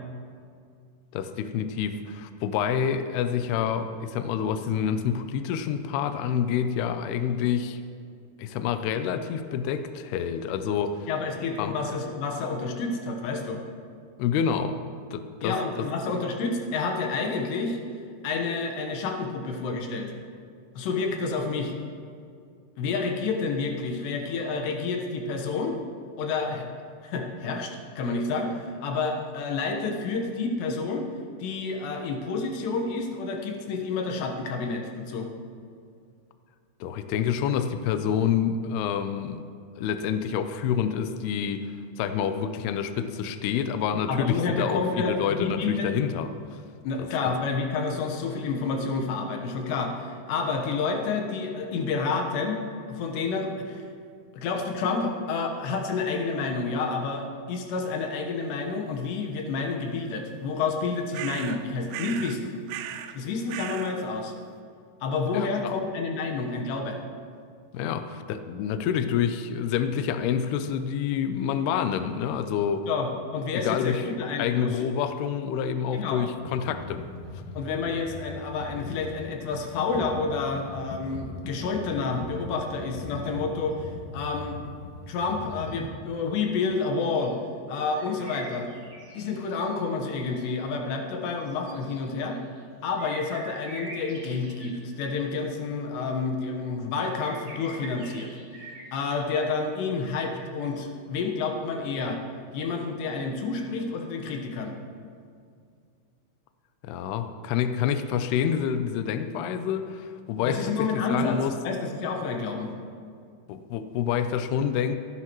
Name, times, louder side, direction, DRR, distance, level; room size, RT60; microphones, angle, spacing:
voice 1, 1.1-7.8 8.4-11.1 11.6-11.7 14.2-14.8 15.1-15.9 36.8-39.4 39.8-46.3 47.0-47.3 65.3-65.7 67.7-72.9 73.5-74.0 74.4-77.0 106.8-110.6 110.9-111.5 113.5-115.0, left 8 dB, 90° left, 9 dB, 2.3 m, -28 dB
voice 2, 11.1-13.6 15.4-17.8 18.2-20.1 20.8-21.7 22.8-25.8 26.2-26.7 27.0-31.1 31.4-35.3 44.1-45.9 46.8-52.6 52.9-53.9 54.3-62.5 63.1-64.3 65.0-67.0 72.9-74.8 75.9-76.2 77.5-84.6 85.1-87.4 87.7-88.7 89.1-92.4 92.8-98.3 98.9-102.2 102.5-104.7 110.4-111.4 111.6-112.7, left 4 dB, 70° left, 2 dB, 3.1 m, -29 dB
sound 1, 61.1-61.6 61.9-62.4 62.7-63.2 63.5-64.0, right 11 dB, 85° right, 3.0 m, -36 dB
Computer keyboard, 76.4-85.9, left 2 dB, 50° left, 2.6 m, -39 dB
sound 2, 83.6-83.7 85.5-85.7 86.5-86.6 87.0-87.3 87.9-89.8 90.2-90.4 91.4-92.6 92.9-94.7 97.2-99.5 100.7-100.8, right 1 dB, 25° right, 3.6 m, -44 dB
25.0 x 11.5 x 3.1 m, 2.3 s
omnidirectional pair, 5.5 m